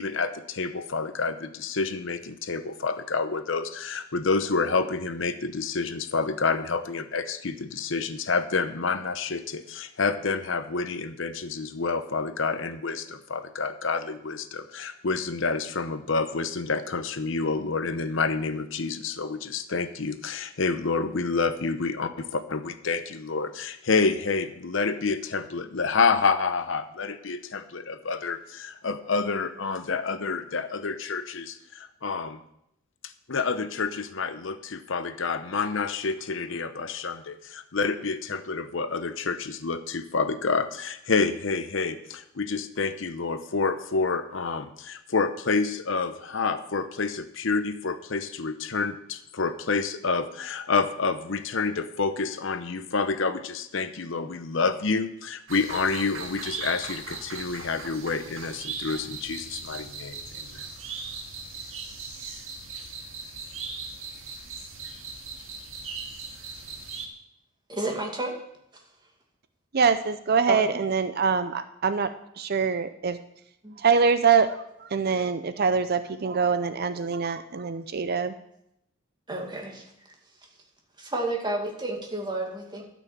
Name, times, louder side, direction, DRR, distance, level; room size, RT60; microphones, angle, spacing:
voice 1, 0.0-32.4 33.0-60.7, left 4 dB, 70° left, 10 dB, 0.8 m, -28 dB
sound 1, 55.5-67.1, right 4 dB, 75° right, 1.9 m, -38 dB
voice 2, 67.7-68.3 70.5-70.6 73.6-73.8 79.3-79.7 81.0-82.8, right 2 dB, 25° right, 0 dB, 2.2 m, -31 dB
voice 3, 69.7-72.1 72.4-73.2 73.8-78.3, right 5 dB, 50° right, 11 dB, 0.6 m, -24 dB
12.5 x 6.2 x 7.2 m, 0.78 s
head